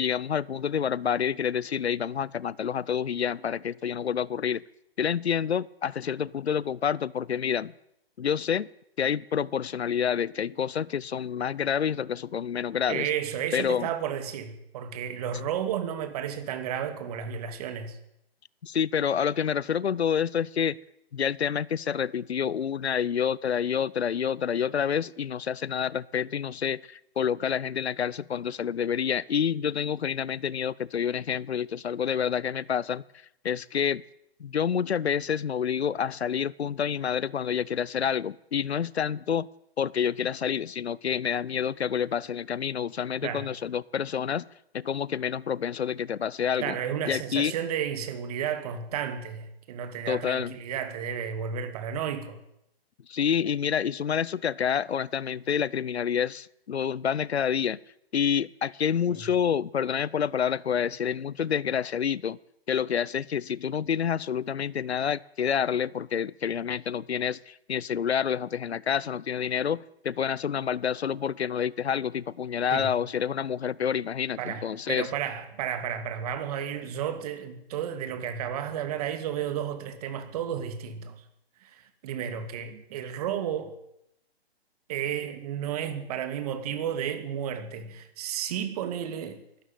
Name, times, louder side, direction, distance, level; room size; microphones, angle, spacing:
voice 1, 0.0-4.6 5.0-7.7 8.2-8.7 9.0-13.1 13.5-13.9 18.6-20.8 21.1-33.0 33.4-34.0 34.4-39.5 39.8-44.5 44.7-46.8 47.1-47.5 50.1-50.5 53.1-57.8 58.1-62.4 62.7-75.1, left 8 dB, 80° left, 0.8 m, -28 dB
voice 2, 12.9-18.0 43.2-43.5 46.6-52.4 59.1-59.3 72.7-72.9 74.4-81.2 81.6-83.7 84.9-89.4, right 9 dB, 35° right, 2.5 m, -32 dB
21.5 x 13.5 x 9.2 m
hypercardioid pair, 145°, 32 cm